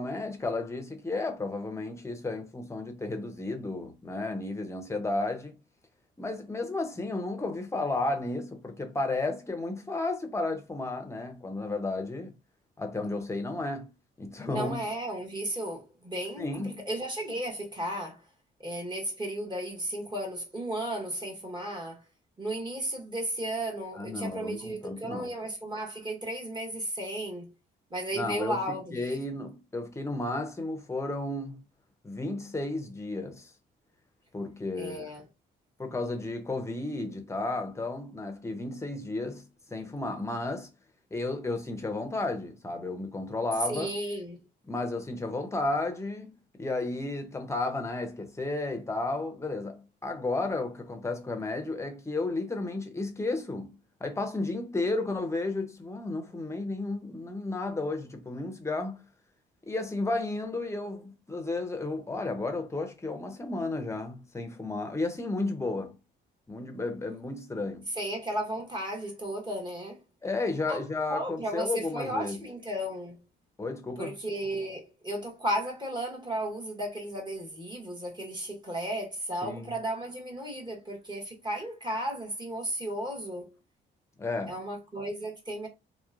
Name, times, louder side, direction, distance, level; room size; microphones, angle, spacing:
voice 1, 0.0-5.6 6.2-12.3 12.8-13.9 14.2-14.8 16.4-16.8 24.0-25.3 28.1-31.6 32.0-33.5 34.3-35.0 35.8-40.7 41.1-43.9 44.7-53.7 54.0-59.0 59.7-66.0 66.5-67.9 70.2-72.4 73.6-74.1 79.4-79.7 84.2-84.6, left 2 dB, 15° left, 0.7 m, -33 dB
voice 2, 14.5-18.3 18.6-22.0 22.4-27.5 27.9-29.2 34.7-35.3 43.7-44.4 67.9-70.0 70.7-73.2 74.0-83.5 84.5-85.7, right 1 dB, 20° right, 1.1 m, -34 dB
2.8 x 2.1 x 2.4 m
cardioid pair, 90°, 20 cm